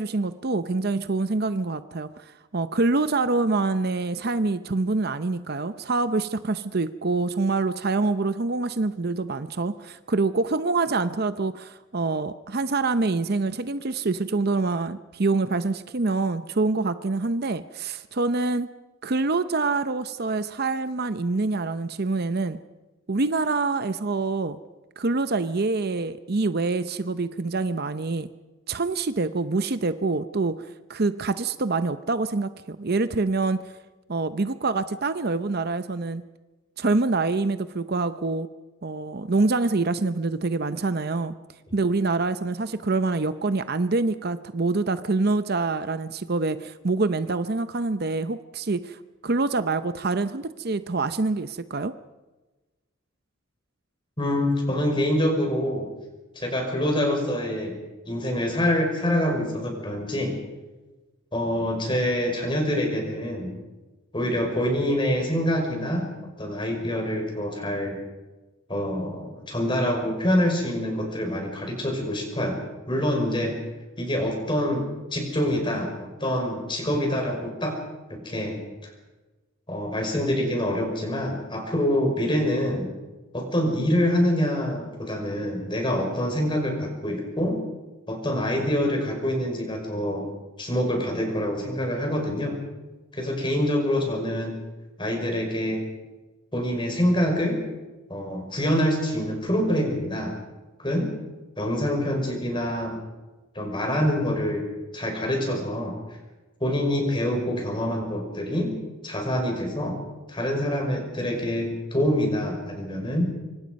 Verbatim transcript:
주신 것도 굉장히 좋은 생각인 것 같아요. 어, 근로자로만의 삶이 전부는 아니니까요. 사업을 시작할 수도 있고, 정말로 자영업으로 성공하시는 분들도 많죠. 그리고 꼭 성공하지 않더라도, 어, 한 사람의 인생을 책임질 수 있을 정도로만 비용을 발생시키면 좋은 것 같기는 한데, 저는 근로자로서의 삶만 있느냐라는 질문에는 우리나라에서 근로자 이외에, 이외의 직업이 굉장히 많이 천시되고 무시되고 또 그 가짓수도 많이 없다고 생각해요. 예를 들면 어, 미국과 같이 땅이 넓은 나라에서는 젊은 나이임에도 불구하고 어, 농장에서 일하시는 분들도 되게 많잖아요. 근데 우리나라에서는 사실 그럴 만한 여건이 안 되니까 모두 다 근로자라는 직업에 목을 맨다고 생각하는데 혹시 근로자 말고 다른 선택지 더 아시는 게 있을까요? 음, 저는 개인적으로 제가 근로자로서의 인생을 살, 살아가고 있어서 그런지, 어, 제 자녀들에게는 오히려 본인의 생각이나 어떤 아이디어를 더 잘, 어, 전달하고 표현할 수 있는 것들을 많이 가르쳐 주고 싶어요. 물론 이제 이게 어떤 직종이다, 어떤 직업이다라고 딱 이렇게 어, 말씀드리기는 어렵지만 앞으로 미래는 어떤 일을 하느냐보다는 내가 어떤 생각을 갖고 있고 어떤 아이디어를 갖고 있는지가 더 주목을 받을 거라고 생각을 하거든요. 그래서 개인적으로 저는 아이들에게 본인의 생각을 어, 구현할 수 있는 프로그램이나 혹은 영상 편집이나 이런 말하는 거를 잘 가르쳐서 본인이 배우고 경험한 것들이 자산이 돼서 다른 사람들에게 도움이나 아니면은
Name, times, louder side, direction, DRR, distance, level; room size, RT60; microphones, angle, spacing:
voice 1, 0.0-18.7 19.0-22.6 23.1-24.6 25.0-28.3 28.7-33.6 34.1-36.2 36.8-38.5 38.8-41.3 41.7-51.9, right 3 dB, 50° right, 12 dB, 0.7 m, -26 dB
voice 2, 54.2-55.9 56.4-57.7 58.0-60.4 61.3-63.6 64.1-66.1 66.4-68.0 68.7-72.6 72.9-73.6 74.0-77.8 78.1-78.9 79.7-82.9 83.3-87.6 88.1-90.3 90.6-92.6 93.1-94.6 95.0-95.8 96.5-97.6 98.1-100.4 100.8-101.1 101.6-103.0 103.5-104.7 104.9-106.0 106.6-108.8 109.0-110.0 110.3-113.3, equal, 25° left, 2 dB, 5.6 m, -26 dB
26.0 x 24.5 x 5.4 m, 1.2 s
head